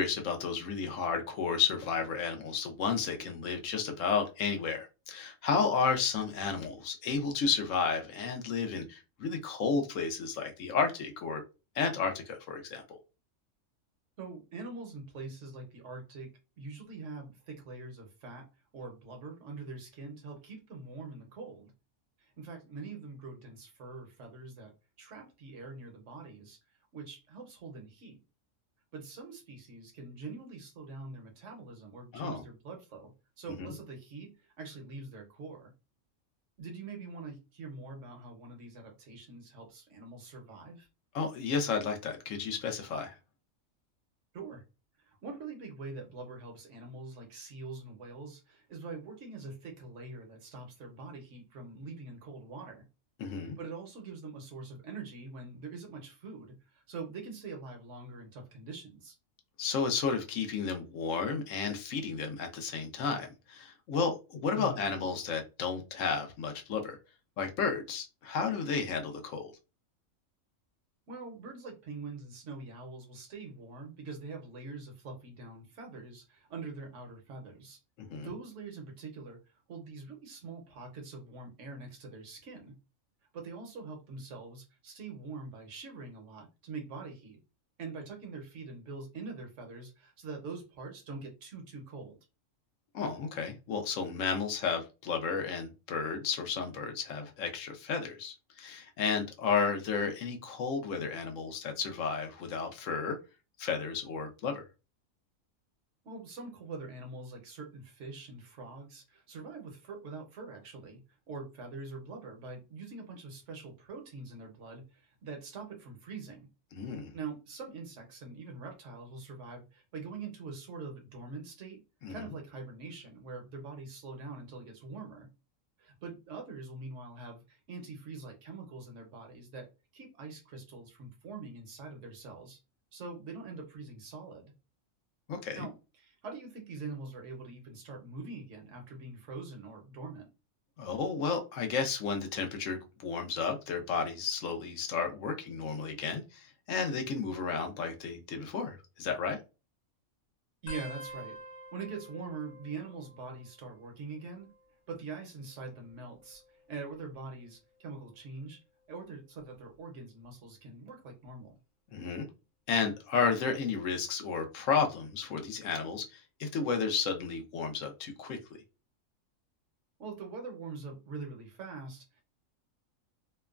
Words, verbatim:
Curious about those really hardcore survivor animals, the ones that can live just about anywhere. How are some animals able to survive and live in really cold places like the Arctic or Antarctica, for example? So, animals in places like the Arctic usually have thick layers of fat or blubber under their skin to help keep them warm in the cold. In fact, many of them grow dense fur or feathers that trap the air near the bodies, which helps hold in heat. But some species can genuinely slow down their metabolism or change Oh, their blood flow, so hmm less of the heat actually leaves their core. Did you maybe want to hear more about how one of these adaptations helps animals survive? oh, yes, I'd like that. Could you specify? Sure. One really big way that blubber helps animals like seals and whales is by working as a thick layer that stops their body heat from leaving in cold water. Hmm. But it also gives them a source of energy when there isn't much food, so they can stay alive longer in tough conditions. So it's sort of keeping them warm and feeding them at the same time. Well, what about Mhm. animals that don't have much blubber, like birds? How do they handle the cold? Well, birds like penguins and snowy owls will stay warm because they have layers of fluffy down feathers under their outer feathers. Hmm. Those layers in particular hold these really small pockets of warm air next to their skin, but they also help themselves stay warm by shivering a lot to make body heat, and by tucking their feet and bills into their feathers so that those parts don't get too too cold. Oh, okay. Well, so mammals have blubber and birds, or some birds, have extra feathers. And are there any cold weather animals that survive without fur, feathers, or blubber? Well, some cold weather animals like certain fish and frogs survive with fur without fur actually, or feathers or blubber by using a bunch of special proteins in their blood that stop it from freezing. Mm, Now, some insects and even reptiles will survive by going into a sort of dormant state, kind of hmm like hibernation, where their bodies slow down until it gets warmer. But others will meanwhile have antifreeze like chemicals in their bodies that keep ice crystals from forming inside of their cells, so they don't end up freezing solid. okay. Now, how do you think these animals are able to even start moving again after being frozen or dormant? Oh, well, I guess when the temperature warms up, their bodies slowly start working normally again, and they can move around like they did before. Is that right? Yeah, that's right. When it gets warmer, the animals' bodies start working again, but the ice inside them melts, and or their bodies' chemical change, or their, so that their organs and muscles can work like normal. Hmm. And are there any risks or problems for these animals if the weather suddenly warms up too quickly? Well, if the weather warms up really, really fast,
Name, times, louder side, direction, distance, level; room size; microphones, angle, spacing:
voice 1, 0.0-11.4 11.8-12.8 32.1-32.4 33.6-33.7 41.1-43.1 53.2-53.6 59.6-67.0 67.4-69.5 78.0-78.3 92.9-103.2 103.6-104.7 116.7-117.2 122.0-122.2 135.3-135.7 140.8-149.4 161.9-162.3 162.7-168.4, left 5 dB, 75° left, 0.9 m, -32 dB
voice 2, 14.2-18.5 18.7-21.7 22.2-24.7 25.0-26.6 26.9-28.2 28.9-33.1 33.4-35.7 36.6-40.9 44.3-44.6 45.0-52.8 53.6-59.2 64.5-64.9 71.1-77.8 78.1-79.4 79.7-82.7 83.3-87.4 87.8-92.2 106.0-111.0 111.3-116.5 117.1-121.8 122.1-125.3 125.8-129.7 129.9-132.6 132.9-134.5 135.5-140.3 150.6-151.4 151.7-154.5 154.9-156.4 156.7-158.6 158.9-161.6 170.0-172.2, right 4 dB, 65° right, 1.1 m, -44 dB
sound 1, 150.7-153.8 154.1-154.7 155.7-157.2 157.8-158.2 159.4-159.7 161.2-161.3, equal, 55° left, 0.5 m, -49 dB
2.9 x 2.1 x 2.3 m
omnidirectional pair, 1.4 m